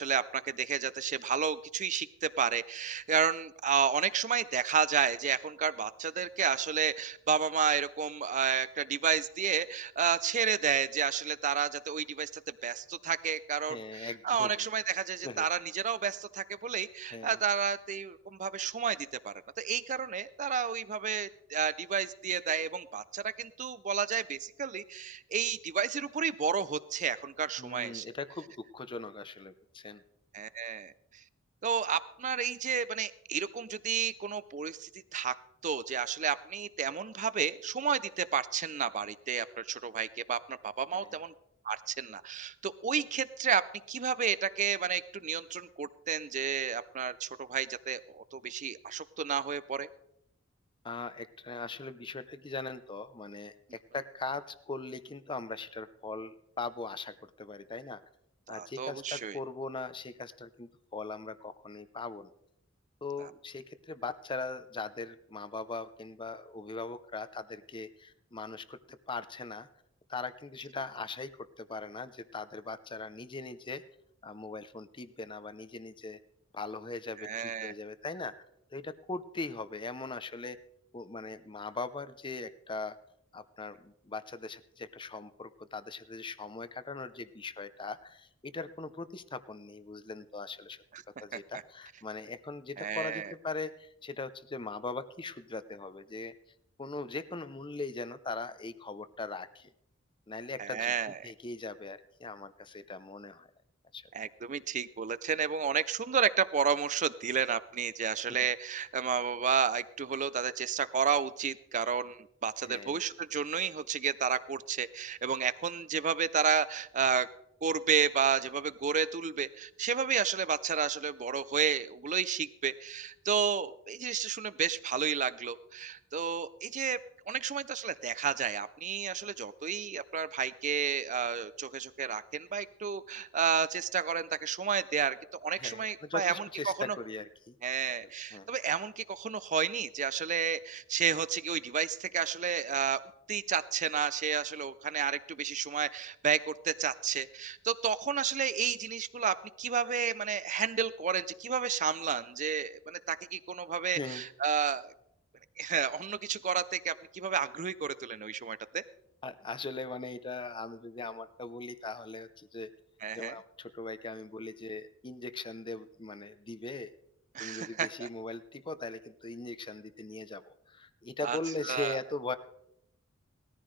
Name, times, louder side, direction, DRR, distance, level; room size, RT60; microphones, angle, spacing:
voice 1, 0.0-12.3 12.6-28.1 30.3-30.9 31.6-35.4 35.6-41.3 41.6-43.6 43.9-49.9 58.5-59.4 77.2-77.7 91.5-91.6 92.8-93.3 100.6-101.3 104.1-117.3 117.6-127.0 127.3-136.3 136.7-136.8 137.6-143.0 143.3-154.9 155.6-158.8 163.0-163.4 167.3-168.1 171.2-171.4 171.6-172.0, right 7 dB, 40° right, 17 dB, 0.5 m, -31 dB
voice 2, 13.7-14.6 15.2-15.5 17.1-17.4 27.6-30.0 40.9-41.1 50.8-58.0 58.5-62.3 63.0-69.7 70.1-73.8 74.2-76.2 76.5-78.3 78.7-80.6 80.9-83.0 83.3-90.8 91.2-96.3 96.8-99.7 100.3-100.9 101.2-103.5 103.9-104.1 108.3-108.4 112.6-113.0 135.6-137.6 138.0-138.5 153.9-154.2 159.2-162.7 163.1-166.9 167.4-172.4, left 3 dB, 25° left, 14 dB, 0.6 m, -40 dB
19.5 x 14.0 x 3.2 m, 0.78 s
head